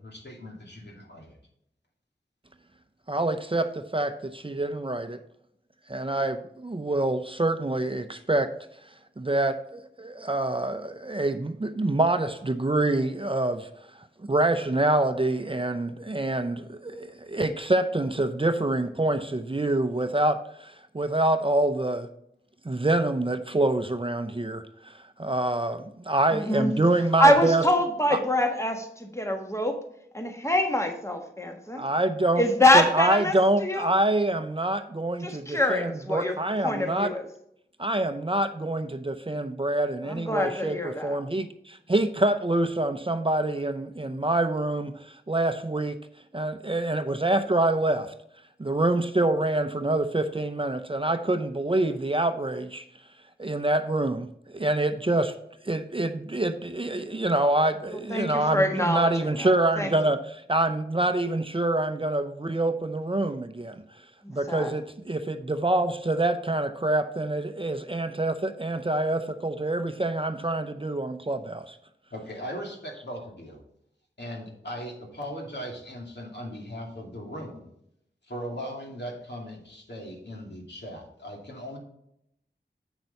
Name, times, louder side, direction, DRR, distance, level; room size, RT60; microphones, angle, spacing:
voice 1, 0.0-1.4 72.1-73.6 74.2-77.7 78.2-81.8, equal, 65° left, 0 dB, 2.5 m, -38 dB
voice 2, 3.1-5.2 5.9-8.5 9.2-13.7 14.2-22.1 22.6-27.6 28.1-28.2 31.8-32.4 32.7-37.1 37.8-46.0 46.3-48.1 48.6-52.8 53.4-55.3 55.6-63.8 64.3-71.8, right 2 dB, 30° right, 9 dB, 0.6 m, -26 dB
voice 3, 26.3-26.7 27.2-29.7 30.1-31.8 32.4-33.9 35.2-36.3 36.6-37.2 40.1-41.2 58.1-59.9 64.5-64.7, left 1 dB, 15° left, 4 dB, 1.4 m, -25 dB
8.0 x 6.1 x 4.2 m, 0.76 s
wide cardioid pair, 40°, 19 cm